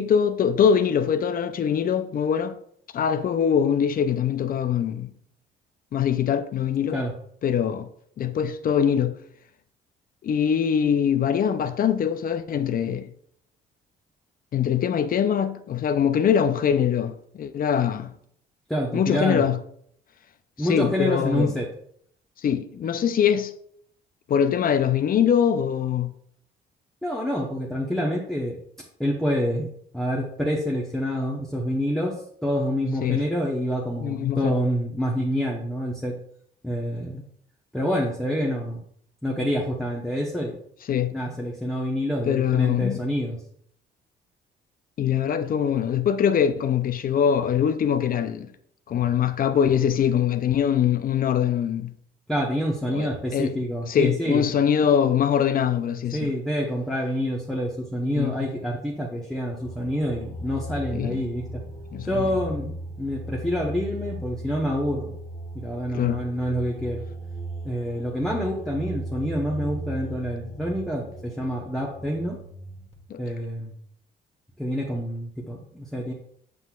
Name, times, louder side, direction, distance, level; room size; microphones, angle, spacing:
voice 1, 0.0-2.6 2.9-5.1 5.9-7.0 7.4-7.9 8.2-9.1 10.2-13.1 14.5-18.1 18.9-19.6 20.6-21.5 22.4-23.5 24.3-26.1 33.0-33.2 34.0-34.6 40.9-41.1 42.3-43.0 45.0-48.5 48.9-51.9 52.9-53.5 53.9-56.3 58.1-58.5 60.9-61.2 61.9-62.3 65.9-66.2 73.1-73.2, left 8 dB, 50° left, 0.5 m, -23 dB
voice 2, 18.7-19.4 20.6-21.7 27.0-28.6 29.0-32.1 32.4-36.1 36.6-37.2 37.7-38.8 39.2-40.5 41.1-43.4 52.3-54.5 56.1-61.4 62.0-65.1 65.5-67.0 67.6-72.4 73.2-73.7 74.6-76.1, equal, ahead, 1.1 m, -27 dB
sound 1, 59.5-72.9, right 1 dB, 30° left, 1.5 m, -37 dB
7.7 x 5.4 x 2.4 m
cardioid pair, 85°, 19 cm